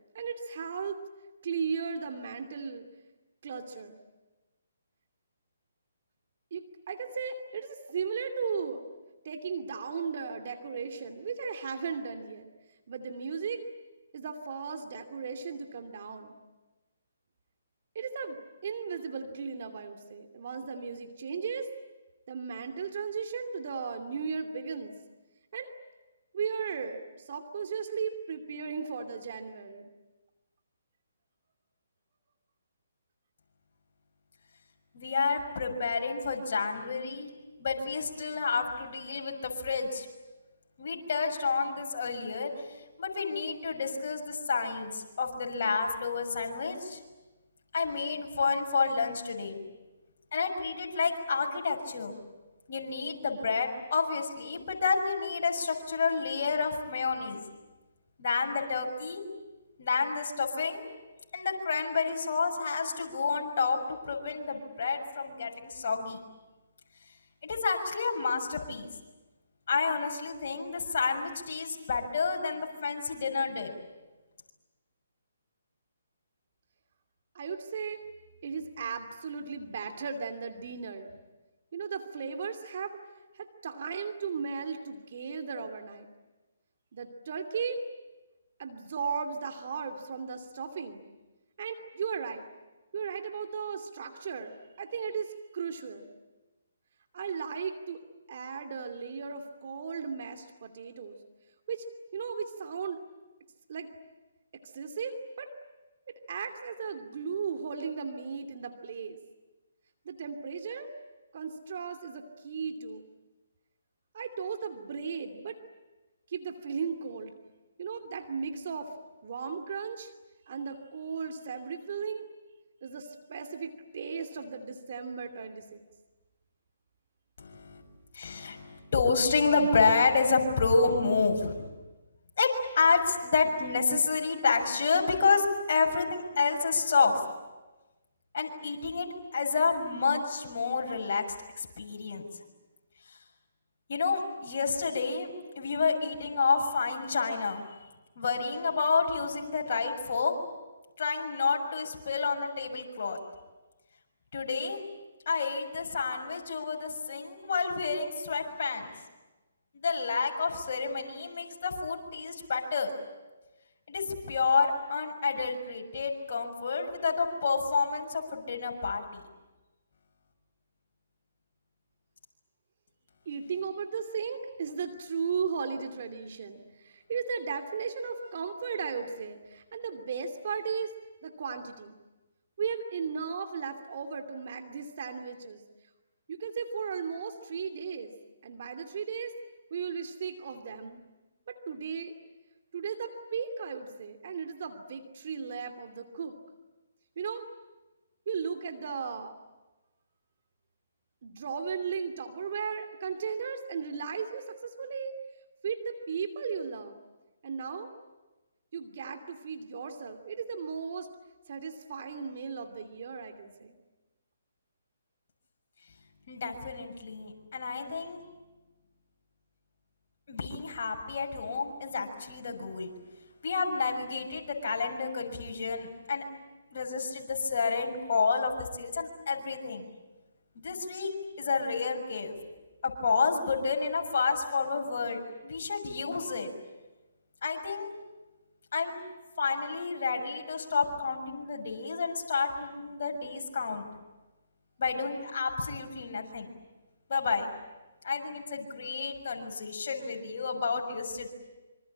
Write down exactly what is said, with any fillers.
and it's helped clear the mental clutter. You, I can say it is similar to taking down the decoration, which I haven't done yet. But the music is the first decoration to come down. It is an invisible cleanup, I would say. Once the music changes, the mental transition to the new year begins, and we are subconsciously preparing for the January. We are preparing for January, but we still have to deal with the fridge. We touched on this earlier, but we need to discuss the science of the leftover sandwich. I made one for lunch today, and I treat it like architecture. You need the bread, obviously, but then you need a structural layer of mayonnaise, then the turkey, then the stuffing, and the cranberry sauce has to go on top to prevent the bread from getting soggy. It is actually a masterpiece. I honestly think the sandwich tastes better than the fancy dinner did. I would say it is absolutely better than the dinner. You know, the flavors have had time to melt together overnight. The turkey absorbs the herbs from the stuffing. And you are right. You are right about the structure. I think it is crucial. I like to add a layer of cold mashed potatoes, which you know, which sound ex- like excessive, but it acts as a glue holding the meat in the place. The temperature contrast is a key too. I toast the bread, but keep the filling cold. You know that mix of warm crunch and the cold savory filling is the specific taste of the December twenty-sixth. Toasting the bread is a pro move. It adds that necessary texture because everything else is soft, and eating it as a much more relaxed experience. You know, yesterday we were eating off fine china, worrying about using the right fork, trying not to spill on the tablecloth. Today, I ate the sandwich over the sink while wearing sweatpants. The lack of ceremony makes the food taste better. It is pure, unadulterated comfort without the performance of a dinner party. Eating over the sink is the true holiday tradition. It is the definition of comfort, I would say. And the best part is the quantity. We have enough left over to make these sandwiches. You can say for almost three days. And by the three days, we will be sick of them. But today, today is the peak, I would say. And it is the victory lap of the cook. You know, you look at the drawling Tupperware containers and realize you successfully feed the people you love. And now you get to feed yourself. It is the most satisfying meal of the year, I can say. Definitely. And I think being happy at home is actually the goal. We have navigated the calendar confusion and resisted the sudden call of the sales and everything. This week is a rare gift, a pause button in a fast forward world. We should use it. I think I'm finally ready to stop counting the days and start making the days count by doing absolutely nothing. Bye bye. I think it's a great conversation with you about your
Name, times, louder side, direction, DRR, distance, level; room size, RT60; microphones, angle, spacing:
voice 1, 0.1-1.0 1.4-2.9 3.4-4.0 6.5-8.8 9.2-12.5 12.9-13.6 14.1-16.4 17.9-18.4 18.6-21.7 22.3-25.0 25.5-25.7 26.3-29.9 77.3-78.0 78.4-81.1 81.7-83.0 83.3-86.1 86.9-87.8 88.6-91.0 91.6-92.4 92.9-96.1 97.1-98.0 98.3-101.2 101.7-101.9 102.1-103.0 103.7-103.9 104.7-105.5 106.3-109.2 110.0-110.9 111.3-113.1 114.1-115.6 116.3-117.3 117.8-118.9 119.2-120.1 120.5-122.3 122.8-125.8 173.3-180.9 181.2-182.0 182.6-185.6 186.3-188.1 188.4-189.3 189.7-191.0 191.5-192.1 192.7-196.4 197.2-197.4 198.3-199.4 201.2-205.1 205.6-207.0 207.4-207.9 208.7-211.1 211.5-213.8, right 6 dB, 55° right, 5 dB, 2.7 m, -36 dB
voice 2, 34.9-37.3 37.6-40.1 40.8-42.5 43.0-47.0 47.7-49.6 50.3-52.1 52.7-57.4 58.2-59.2 59.8-60.9 61.3-66.2 67.4-68.9 69.7-73.7 127.4-127.8 128.1-131.6 132.4-137.2 138.3-141.2 141.6-142.2 143.9-145.3 145.6-147.6 148.2-150.3 151.0-153.2 154.3-154.8 155.3-158.9 159.7-162.9 163.9-169.2 216.3-218.2 220.3-222.9 223.4-226.2 226.7-229.9 230.6-231.1 231.4-232.3 232.8-236.5 237.4-238.0 238.7-239.0 239.4-243.9 244.8-246.5 247.1-247.5 248.0-251.3, left 5 dB, 55° left, 2 dB, 6.3 m, -29 dB
26.5 x 25.5 x 8.8 m, 1.1 s
hypercardioid pair, 150°, 0 cm